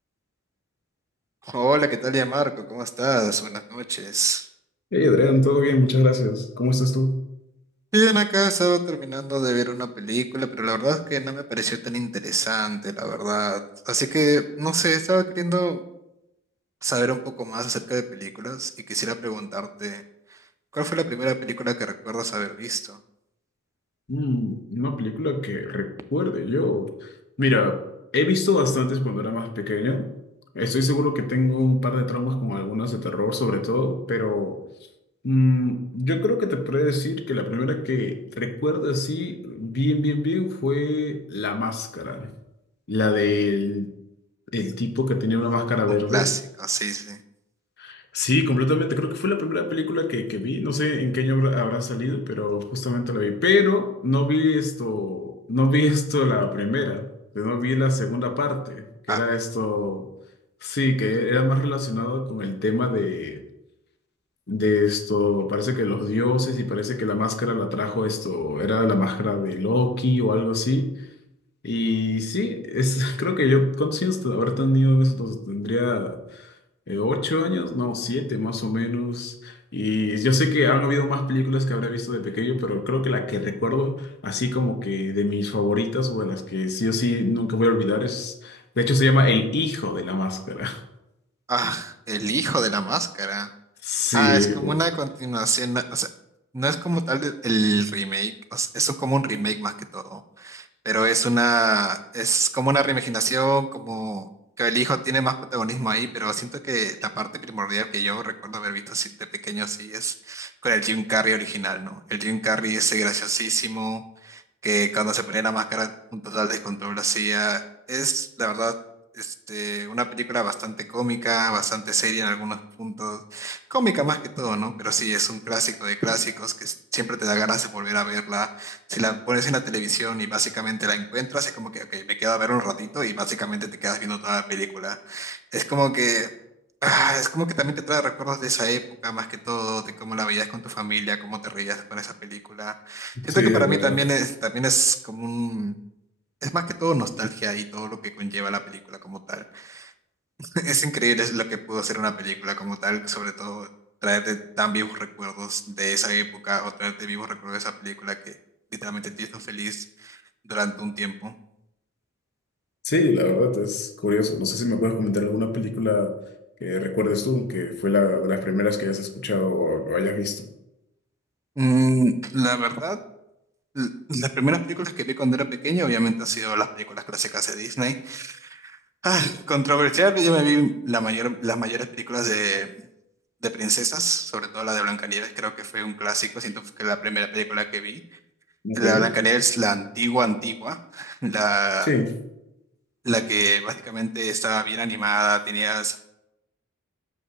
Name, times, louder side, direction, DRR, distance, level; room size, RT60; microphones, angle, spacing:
voice 1, 1.5-4.5 7.9-13.6 13.9-15.8 16.8-20.0 20.7-23.0 45.9-47.2 59.1-59.2 91.5-93.5 94.1-96.1 96.5-104.3 104.6-109.1 109.4-117.6 117.9-118.8 119.1-136.3 136.8-145.7 146.4-149.9 150.4-153.7 154.0-158.3 158.8-160.2 160.5-161.3 171.6-173.0 173.7-178.8 179.0-182.7 183.4-186.5 186.8-188.0 188.8-191.9 193.0-196.0, right 3 dB, 15° right, 10 dB, 0.4 m, -25 dB
voice 2, 4.9-7.2 24.1-26.9 27.4-27.8 28.1-30.1 30.5-34.6 35.2-42.3 42.9-43.9 44.5-46.3 47.8-57.0 57.3-60.1 60.6-63.4 64.5-70.9 71.6-76.4 76.9-90.8 93.8-94.7 143.3-144.0 162.8-166.1 166.6-170.5 188.6-189.1 191.8-192.1, left 2 dB, 50° left, 7 dB, 0.8 m, -23 dB
6.6 x 5.1 x 6.1 m, 0.87 s
head